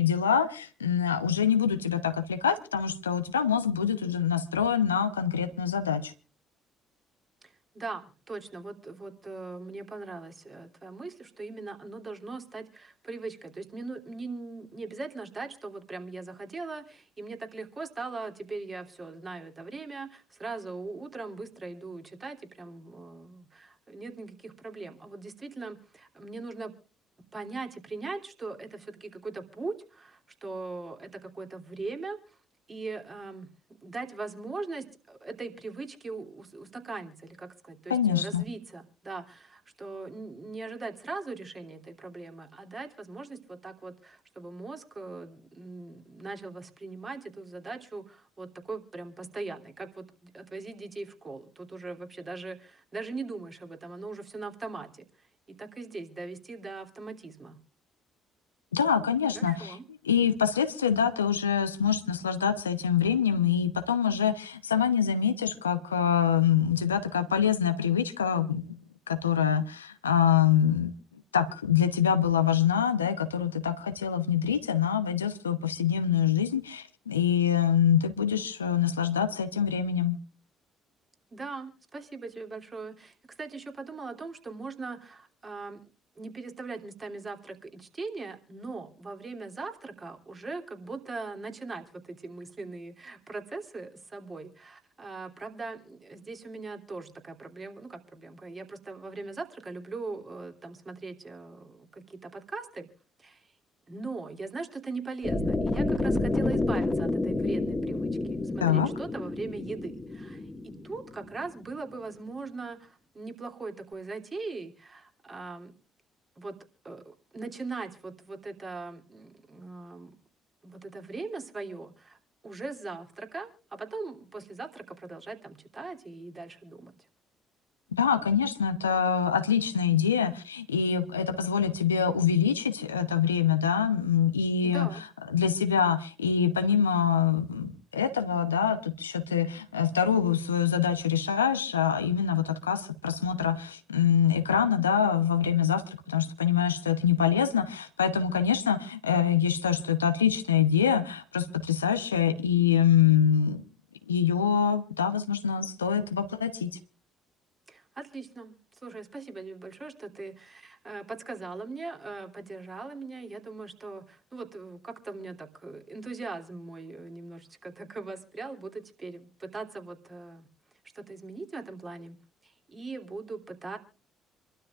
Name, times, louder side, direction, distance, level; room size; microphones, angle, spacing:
voice 1, 0.0-6.1 37.9-38.4 58.7-59.8 60.0-68.8 69.1-70.9 71.3-80.2 108.6-108.9 127.9-134.9 135.3-153.6 154.1-156.7, left 8 dB, 90° left, 0.8 m, -25 dB
voice 2, 7.4-26.7 27.3-32.4 32.7-33.5 33.8-55.0 55.5-57.6 59.3-59.8 81.3-85.8 86.2-102.9 103.2-103.4 103.9-115.7 116.4-116.6 116.8-120.1 120.6-122.2 122.4-126.9 134.6-135.0 157.7-170.5 170.9-172.2 172.4-173.8, right 3 dB, 30° right, 3.0 m, -40 dB
sound 1, 105.2-111.3, left 2 dB, 20° left, 1.7 m, -29 dB
27.5 x 12.5 x 2.5 m
figure-of-eight pair, 50°, 0 cm